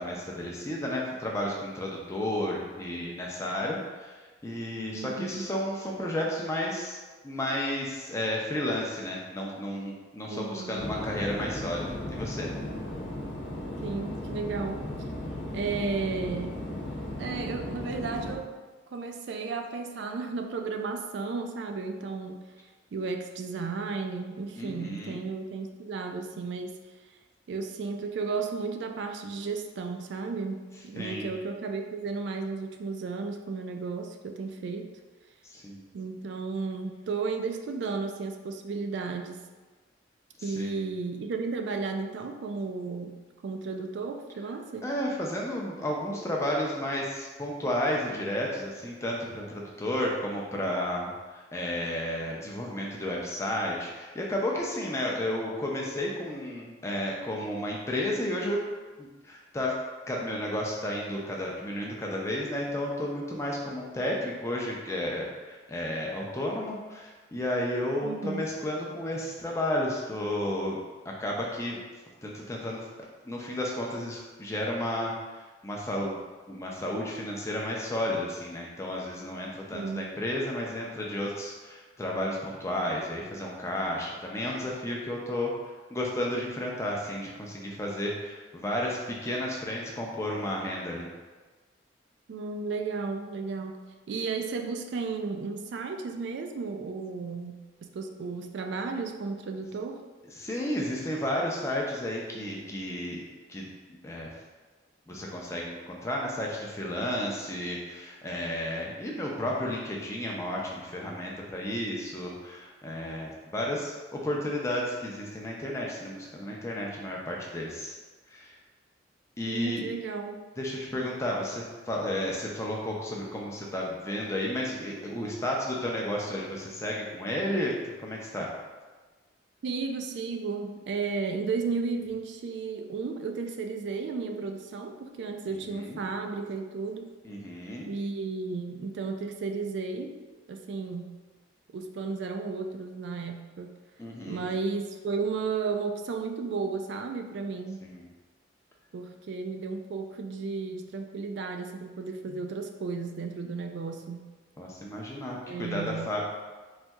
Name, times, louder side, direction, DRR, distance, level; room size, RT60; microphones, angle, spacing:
voice 1, 0.0-7.0 7.2-12.5 24.6-25.2 30.9-31.3 35.4-35.8 40.4-40.9 44.8-58.6 59.0-59.8 60.1-71.8 72.2-72.9 73.3-76.2 76.5-85.5 85.9-91.1 100.3-103.7 104.0-104.3 105.1-117.9 118.3-118.6 119.4-119.9 120.6-127.7 128.0-128.5 135.5-136.0 137.2-137.9 144.0-144.5 147.8-148.0 154.6-156.3, left 1 dB, 15° left, -2 dB, 0.4 m, -32 dB
voice 2, 4.9-5.4 10.3-10.9 13.8-14.8 15.5-16.6 17.2-18.5 18.9-22.4 22.9-26.8 27.5-34.9 35.9-39.4 40.4-43.1 43.4-44.9 68.0-68.5 79.7-80.1 92.3-93.8 94.1-100.0 119.5-120.4 129.6-137.1 137.9-140.1 140.5-141.1 141.7-143.7 144.3-147.8 148.9-154.2 155.4-156.1, right 4 dB, 65° right, 5 dB, 0.3 m, -33 dB
sound 1, 10.7-18.4, left 1 dB, 75° left, 0.8 m, -36 dB
4.1 x 2.6 x 2.3 m, 1.3 s
head